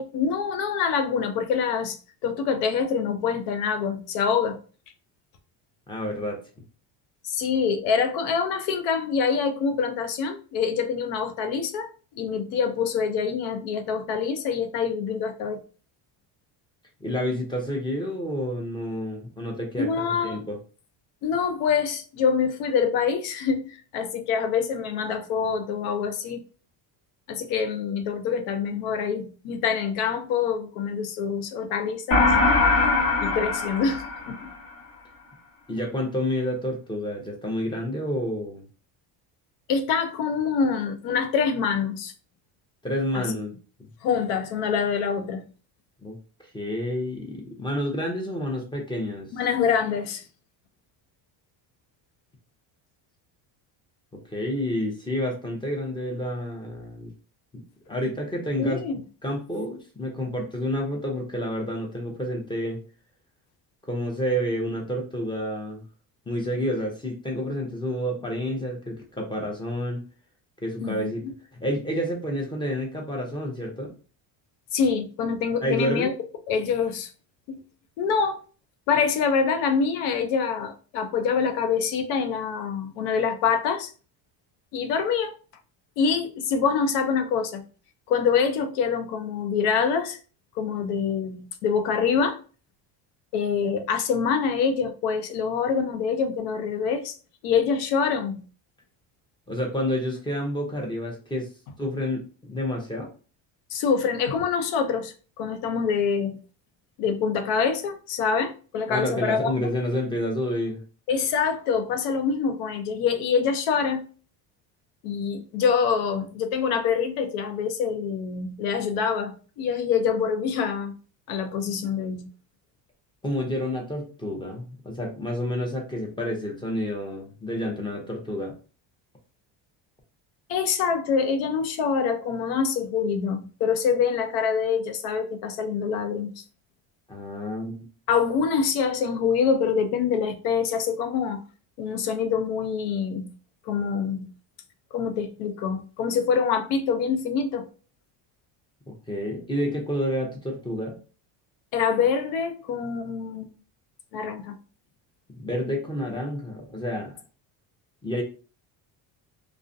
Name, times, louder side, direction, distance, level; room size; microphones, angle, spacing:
voice 1, 0.0-2.0 2.2-4.6 7.2-11.9 12.2-15.6 19.8-20.4 21.2-26.4 27.3-32.3 33.2-34.5 39.7-42.1 43.1-43.2 44.0-45.4 49.3-50.2 58.6-59.0 70.8-71.1 74.7-76.1 76.5-77.1 77.5-77.6 78.0-78.4 78.9-83.9 84.7-85.4 86.0-87.6 88.1-90.2 90.6-92.4 93.3-97.1 97.4-98.4 103.7-106.4 107.0-109.5 111.1-114.0 115.0-120.9 121.3-122.3 130.5-136.4 138.1-141.4 141.8-143.3 143.7-144.3 144.9-147.7 151.7-153.5 154.1-154.5, left 6 dB, 80° left, 0.6 m, -25 dB
voice 2, 5.9-6.4 17.0-20.6 35.7-38.6 42.8-43.5 43.8-43.9 46.0-49.3 54.3-57.1 57.9-58.8 59.2-62.8 63.9-65.8 66.3-70.0 70.6-71.2 71.6-73.9 75.6-76.1 99.5-101.5 101.8-103.1 108.9-110.8 123.2-128.6 137.1-137.9 148.9-151.0 155.4-157.1 158.0-158.2, equal, 10° left, 0.5 m, -29 dB
sound 1, 32.1-34.7, left 3 dB, 45° left, 1.2 m, -21 dB
2.4 x 2.1 x 2.5 m
cardioid pair, 110°, 48 cm